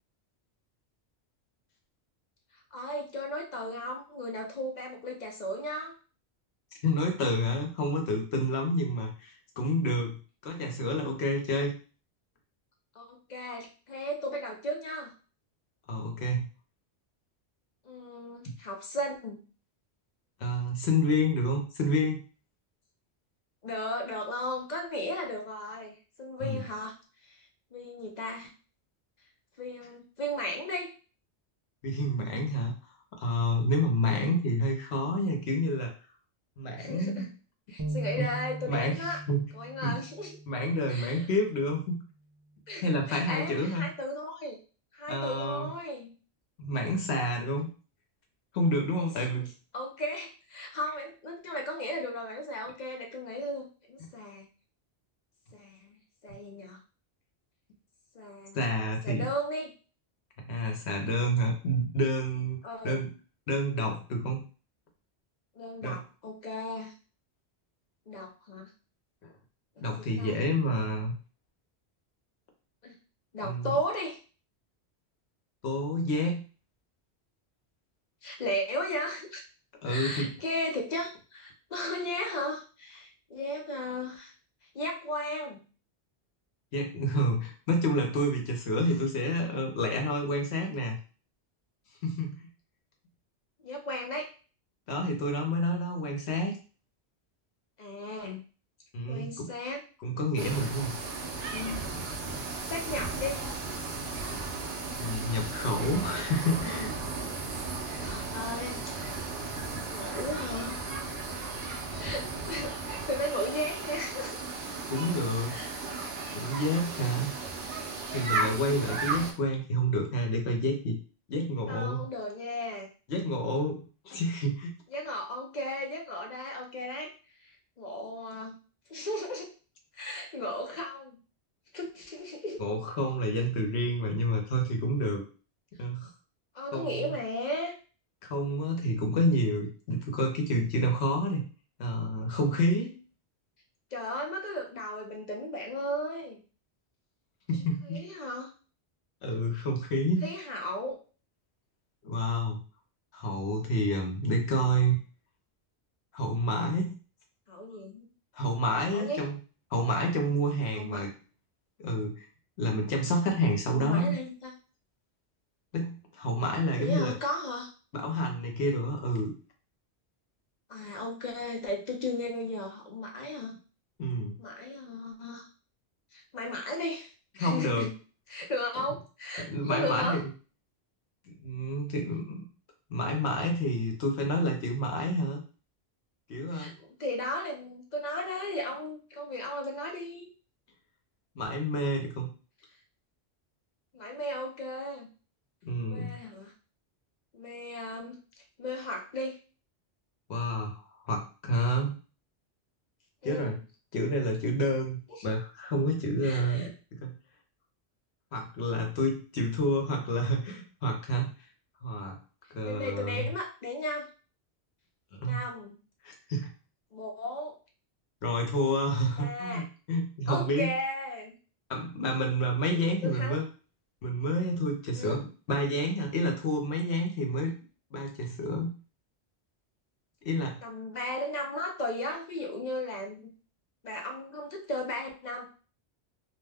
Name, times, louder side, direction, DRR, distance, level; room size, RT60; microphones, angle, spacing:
voice 1, 2.7-6.0 12.9-15.1 17.8-19.4 23.6-25.9 26.2-26.9 27.2-27.4 27.7-28.5 29.6-30.9 34.1-34.4 36.8-37.3 37.7-39.2 39.5-40.4 40.9-41.3 42.7-44.6 44.9-46.1 49.0-49.4 49.7-54.5 55.5-56.8 58.1-58.6 59.0-59.7 62.6-63.0 65.6-66.9 68.1-68.7 70.2-70.4 72.8-73.0 73.3-74.2 78.2-79.4 79.9-84.3 84.7-85.6 93.6-94.3 97.8-98.4 99.1-99.8 101.0-101.1 101.5-101.8 102.7-103.4 108.0-108.9 109.9-110.9 112.0-114.4 115.5-115.8 121.7-122.9 124.9-127.1 127.4-128.6 128.9-129.5 130.0-131.2 131.7-132.6 136.5-137.8 143.9-146.4 147.9-148.5 150.2-151.0 157.5-158.1 158.9-159.2 160.8-161.0 163.7-164.5 166.8-167.7 170.7-173.6 174.4-175.4 176.1-177.1 177.4-177.9 178.3-180.2 186.5-190.3 193.9-195.1 195.8-196.5 197.3-198.2 198.6-199.4 203.2-203.6 205.1-205.3 206.2-206.7 212.6-214.1 215.2-215.8 216.9-217.5 219.2-219.6 220.3-221.3 222.7-223.4 225.0-225.2 230.6-233.3 233.8-235.4, left 1 dB, 45° left, 2 dB, 0.7 m, -35 dB
voice 2, 6.8-10.2 10.4-11.8 15.9-16.5 18.5-18.6 20.4-22.2 26.4-26.6 31.8-32.7 33.2-35.9 36.6-37.3 38.2-38.3 38.7-39.5 39.8-40.0 40.5-42.0 42.8-43.9 45.1-45.7 46.6-47.7 48.5-49.5 58.5-59.3 60.4-62.6 62.8-63.1 63.5-64.4 65.8-66.0 69.8-71.1 73.4-73.7 75.6-76.4 79.8-80.3 86.7-91.0 92.0-92.5 94.9-96.5 98.9-99.5 100.0-100.9 105.0-106.9 114.9-115.6 116.3-117.3 118.1-121.0 121.3-122.1 123.1-124.7 132.6-135.2 135.8-136.1 136.7-137.1 138.2-141.4 141.8-142.9 147.5-148.1 149.2-150.3 152.0-152.6 153.1-155.0 156.1-156.9 158.3-159.4 159.7-161.1 161.8-162.3 162.6-164.2 165.7-167.1 167.9-169.3 174.0-174.4 177.4-177.9 179.4-180.3 181.4-182.4 182.9-185.4 186.3-186.8 191.4-192.3 195.6-196.1 200.3-202.0 203.2-203.6 203.9-206.6 206.9-207.2 208.3-211.3 211.8-212.2 212.5-213.3 215.1-215.4 216.0-216.5 218.2-220.7 221.7-223.5 224.0-225.2 225.5-227.5 227.9-228.7 230.2-230.6, equal, 75° left, 3 dB, 1.0 m, -29 dB
sound 1, 37.8-41.3, right 1 dB, 30° right, 0.5 m, -39 dB
sound 2, 100.4-119.3, right 3 dB, 65° right, 0.9 m, -35 dB
2.7 x 2.1 x 3.4 m, 0.36 s
omnidirectional pair, 1.1 m